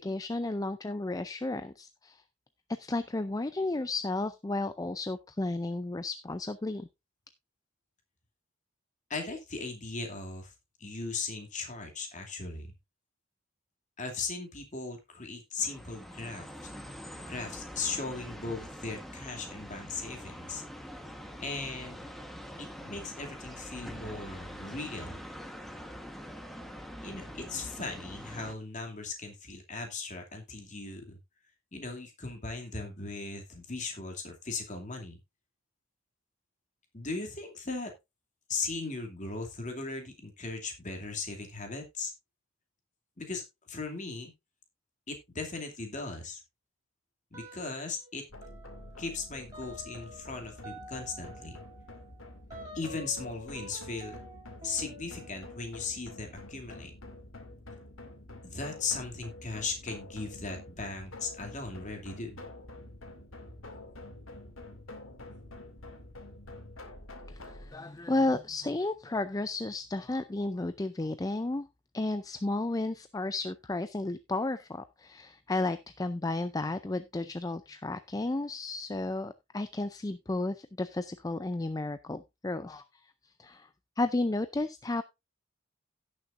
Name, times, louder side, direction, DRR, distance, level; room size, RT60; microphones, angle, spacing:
voice 1, 0.0-2.2 2.8-6.9 67.3-71.7 71.9-82.8 83.4-83.7 84.0-85.0, left 2 dB, 15° left, 11 dB, 0.4 m, -33 dB
voice 2, 9.1-10.5 10.8-12.7 14.0-16.5 17.3-20.6 21.4-22.0 22.6-25.1 27.0-31.2 31.7-35.2 36.9-37.9 38.5-42.1 43.2-44.3 45.1-46.4 47.3-48.3 49.0-51.6 52.7-54.2 54.6-56.9 58.4-62.4, left 4 dB, 35° left, 3 dB, 2.5 m, -38 dB
sound 1, 15.6-28.5, equal, ahead, 1.2 m, -44 dB
sound 2, 47.3-48.1 48.4-58.7, equal, 20° right, 6.7 m, -50 dB
sound 3, 48.3-67.7, left 2 dB, 80° left, 2.3 m, -47 dB
17.0 x 6.5 x 2.6 m, 0.23 s
head